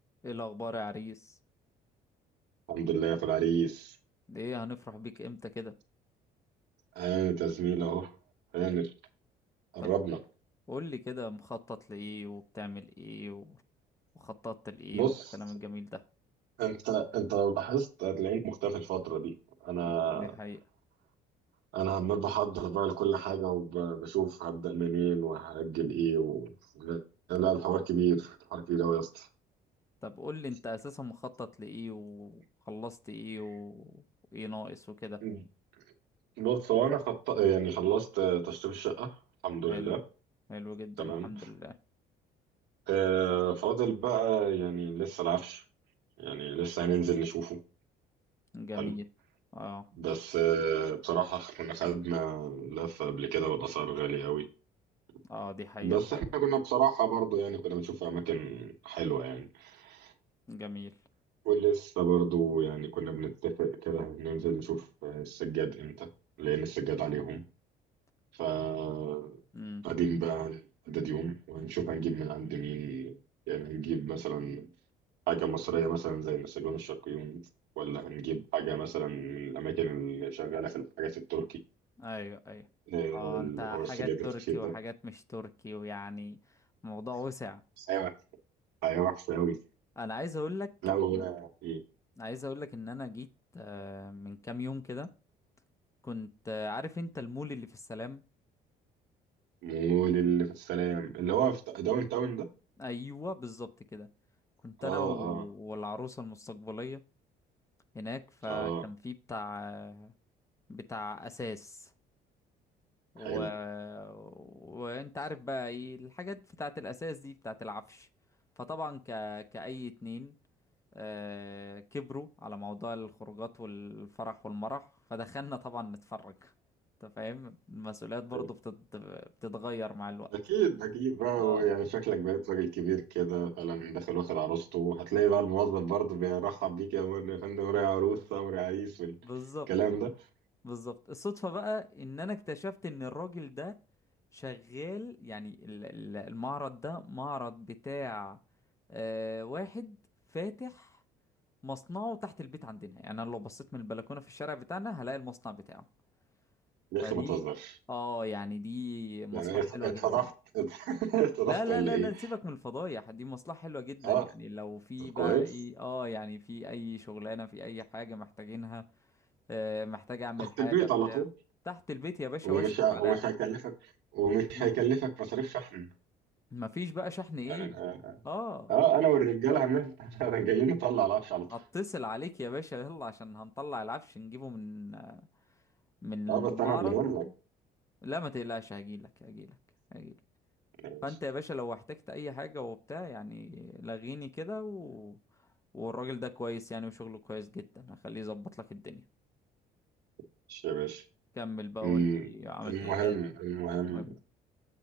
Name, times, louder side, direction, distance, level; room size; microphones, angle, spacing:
voice 1, 0.2-1.4 4.3-5.7 9.8-9.9 10.7-13.6 14.1-16.0 19.8-20.6 30.0-34.0 34.3-35.2 39.7-39.9 40.5-41.8 48.5-49.0 49.5-49.9 55.3-56.2 60.5-60.9 69.5-69.9 82.0-82.7 83.1-86.4 86.8-87.6 90.0-90.7 91.1-91.3 92.2-93.3 93.5-95.1 96.0-98.2 102.8-104.1 104.6-107.0 107.9-110.1 110.7-111.9 113.1-118.1 118.6-120.3 120.9-126.5 127.0-130.3 131.4-131.7 139.2-139.7 140.6-143.8 144.3-148.4 148.9-150.0 150.3-151.0 151.6-155.8 157.0-157.4 157.9-160.2 161.5-168.9 169.5-171.2 171.7-173.2 174.6-174.7 176.5-177.8 178.2-178.7 181.5-185.2 186.0-187.3 188.0-189.6 189.9-190.1 191.0-195.2 195.7-199.0 201.4-203.2 203.8-204.2, left 2 dB, 15° left, 0.6 m, -40 dB
voice 2, 2.7-4.0 6.9-8.1 8.5-8.9 9.7-10.2 14.9-15.4 16.6-19.3 19.6-20.3 21.7-27.0 27.3-29.3 35.2-35.4 36.4-39.1 39.4-40.0 41.0-41.3 42.9-45.6 46.2-47.6 48.7-48.9 49.9-54.5 55.8-60.1 61.4-66.1 66.4-67.4 68.3-69.4 69.8-70.6 70.9-73.2 73.5-74.7 75.3-77.4 77.8-81.6 82.9-84.7 87.9-88.1 88.8-89.6 90.8-91.8 99.6-102.5 104.8-105.4 108.5-108.8 113.2-113.5 128.3-128.4 130.5-139.1 139.7-140.1 156.9-157.7 159.3-160.3 160.5-162.1 164.0-164.3 165.2-165.4 170.4-171.3 172.4-173.7 174.1-175.9 177.5-178.1 178.7-181.5 186.3-187.2 190.8-191.0 200.5-201.0 201.8-202.3 202.6-204.3, right 9 dB, 85° right, 1.3 m, -31 dB
7.8 x 4.0 x 5.2 m
cardioid pair, 110°, 17 cm